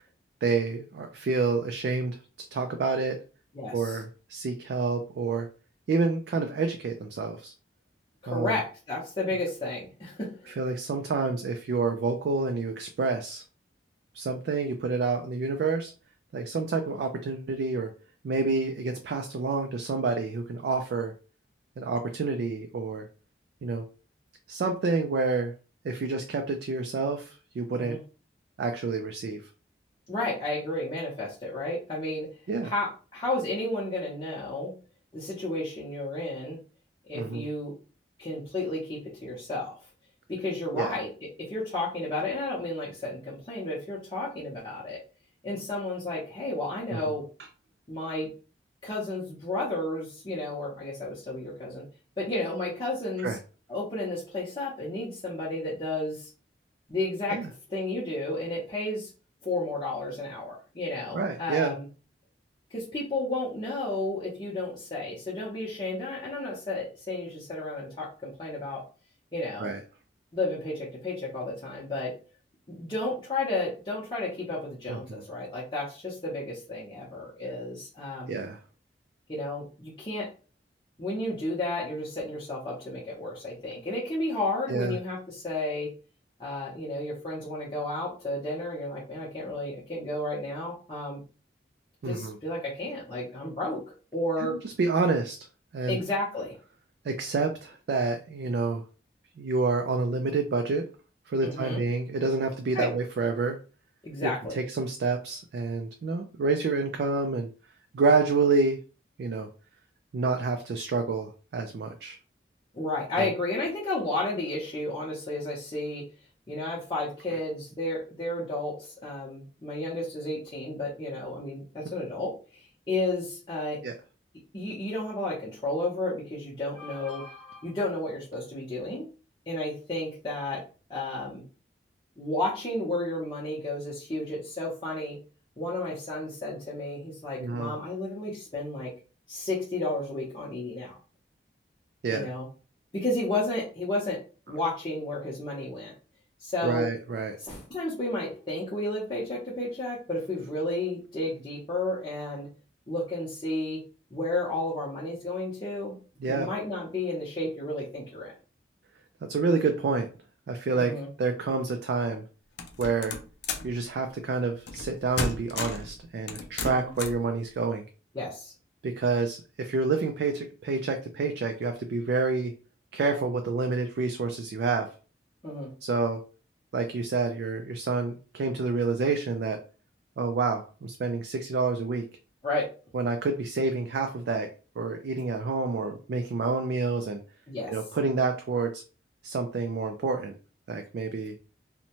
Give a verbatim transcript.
They are feel ashamed to talk about it Yes. or seek help or even kind of educate themselves. Um Correct, that's the biggest thing. I feel like sometimes if you're vocal and you express something, you put it out in the universe, like some type of opportunity or maybe it gets passed along to somebody who can offer an opportunity or, you know, something where if you just kept it to yourself, you wouldn't Mhm. actually receive. Right, I agree, manifest it, right? I mean, Yeah. how how is anyone gonna know the situation you're in if Mhm. you completely keep it to yourself? Because you're Yeah. right, I if you're talking about it and I don't mean, like, sit and complain, but if you're talking about it and someone's like, "Hey, well, I Mhm. know my cousin's brothers," you know, or I guess that would still be your cousin, but, you know, "My cousin's Right. opening this place up and needs somebody that does the exact Yeah. thing you do, and it pays four more dollars an hour," you know? Right, yeah. Um, 'cause people won't know if you don't say, so don't be ashamed, and I and I'm not sa saying you should sit around and talk complain about, you know, Right. living paycheck to paycheck all the time, but don't try to don't try to keep up with the Joneses, Mhm. right? Like, that's just the biggest thing ever is, um, Yeah. you know, you can't when you do that, you're just setting yourself up to make it worse, I think, and it can be hard when Yeah. you have to say, uh, you know, your friends wanna go out to dinner, and you're like, "Man, I can't really I can't go right now," um, just Mhm. be like, "I can't, like, I'm broke," Yeah, or just be honest and Exactly. accept that, you know, you are on a limited budget for the time Mhm. being. It doesn't have to be that Right. way forever. You can Exactly. take some steps and, you know, raise your income and gradually, you know, not have to struggle as much. Right, I But agree, and I think a lot of the issue, honestly, as I see you know, I have five Right. kids, they're they're adults, um, my youngest is eighteen, but, you know, I mean, that's an adult, is, uh, Yeah. y you you don't have a lot of control over it because you don't know you don't know what you're supposed to be doing, and I think that, um, watching where your money goes is huge, it's so funny, one of my sons said to me, he's like, Mhm. "Mom, I literally spend, like, sixty dollars a week on eating out." You Yeah. know? Because he wasn't he wasn't watching where his money went. So, Right, right. sometimes we might think we live paycheck to paycheck, but if we really dig deeper and look and see where all of our money's going to, you Yeah. might not be in the shape you really think you're in. That's a really good point. I feel like Mhm. there comes a time where you just have to kind of sit down and be honest and track Mhm. where your money's going. Yes. Because if you're living payche paycheck to paycheck, you have to be very careful with the limited resources you have. Mhm. So, like you said, your your son came to the realization that, "Oh, wow, I'm spending sixty dollars a week Right. when I could be saving half of that or eating at home or making my own meals and, you know, Yes. putting that towards something more important, like maybe"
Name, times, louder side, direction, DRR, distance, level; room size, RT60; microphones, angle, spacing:
voice 1, 0.4-2.2 2.5-3.2 3.7-5.5 5.9-7.5 8.3-8.5 10.6-13.4 14.1-15.9 16.3-17.9 18.2-21.1 21.8-23.1 23.6-23.8 24.5-25.5 25.8-28.0 28.6-29.4 32.5-32.7 37.1-37.5 40.7-40.9 46.9-47.1 53.2-53.4 57.3-57.5 61.1-61.7 69.6-69.8 74.9-75.2 78.3-78.6 84.7-85.0 92.0-92.4 94.4-95.4 95.7-96.0 97.0-98.8 99.4-100.9 101.3-103.6 104.2-104.3 104.5-107.5 107.9-108.8 109.2-109.5 110.1-112.2 113.2-113.3 123.8-123.9 137.4-137.7 142.0-142.3 146.6-147.4 156.2-156.5 159.3-160.1 160.5-160.9 161.2-162.2 162.8-163.2 163.6-167.8 168.8-172.5 172.9-174.9 175.8-176.2 176.7-179.6 180.2-182.1 182.9-184.5 184.8-187.2 187.7-188.8 189.2-190.3 190.7-191.4, right 4 dB, 70° right, 5 dB, 0.3 m, -28 dB
voice 2, 3.5-4.0 8.2-10.5 27.7-28.0 30.1-32.3 32.6-34.7 35.1-36.6 37.1-37.7 38.2-39.7 40.3-41.1 41.4-45.0 45.4-47.2 47.9-48.3 48.8-51.9 52.2-53.4 53.7-56.3 56.9-57.4 57.7-59.1 59.4-61.9 62.7-68.8 69.3-69.7 70.3-72.1 72.7-78.4 79.3-80.3 81.0-85.9 86.4-91.2 92.0-93.8 94.1-94.6 95.9-96.6 101.4-101.8 102.7-102.9 104.0-104.6 112.7-116.0 116.5-123.8 124.5-129.0 129.5-130.6 130.9-131.4 132.2-135.2 135.6-138.9 139.3-140.9 142.1-142.5 142.9-144.2 144.5-145.9 146.4-146.9 147.4-152.5 152.9-153.8 154.1-156.0 156.3-158.3 160.7-161.1 166.6-166.9 168.1-168.5 175.4-175.7 182.4-182.7 187.5-187.7, left 2 dB, 25° left, -7 dB, 0.7 m, -32 dB
sound 1, 162.6-163.7 164.7-164.9 165.2-165.9 166.3-167.2, left 4 dB, 80° left, 0.5 m, -33 dB
2.7 x 2.1 x 2.9 m, 0.36 s
head